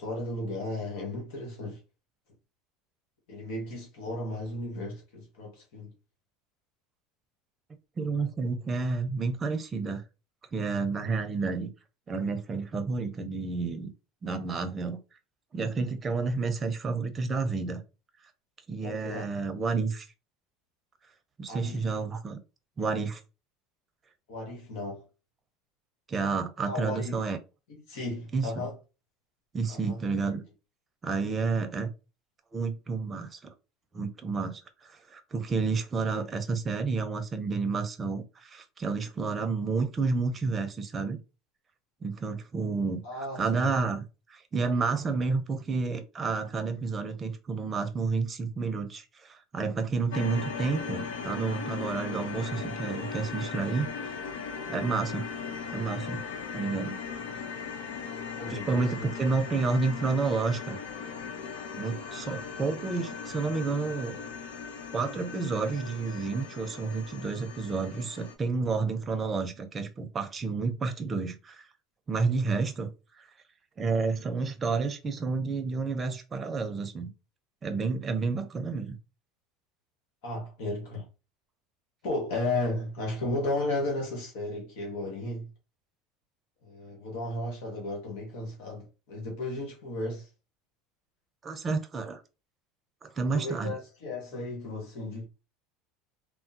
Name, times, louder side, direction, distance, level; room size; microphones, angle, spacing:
voice 1, 0.0-1.8 3.3-5.9 18.8-19.3 21.5-21.8 24.3-25.0 26.6-27.3 27.9-28.8 29.7-30.0 43.0-43.7 58.4-59.1 80.2-81.1 82.0-85.5 86.6-90.3 93.2-95.2, left 2 dB, 70° left, 1.2 m, -34 dB
voice 2, 8.0-10.0 10.5-11.7 12.1-13.9 14.2-15.0 15.5-17.8 18.7-20.1 21.4-22.4 22.8-23.2 26.1-27.4 28.3-28.6 29.5-30.4 31.0-31.9 32.5-33.5 33.9-41.2 42.0-44.0 44.3-54.2 54.7-55.3 55.7-56.2 56.5-57.0 58.5-60.8 61.7-64.2 64.9-71.7 72.1-72.9 73.2-73.3 73.8-77.1 77.6-79.0 91.4-92.2 93.0-93.8, right 4 dB, 25° right, 0.6 m, -30 dB
sound 1, 50.1-68.3, left 6 dB, 85° left, 0.7 m, -38 dB
3.5 x 2.0 x 2.7 m
supercardioid pair, 110°, 0 cm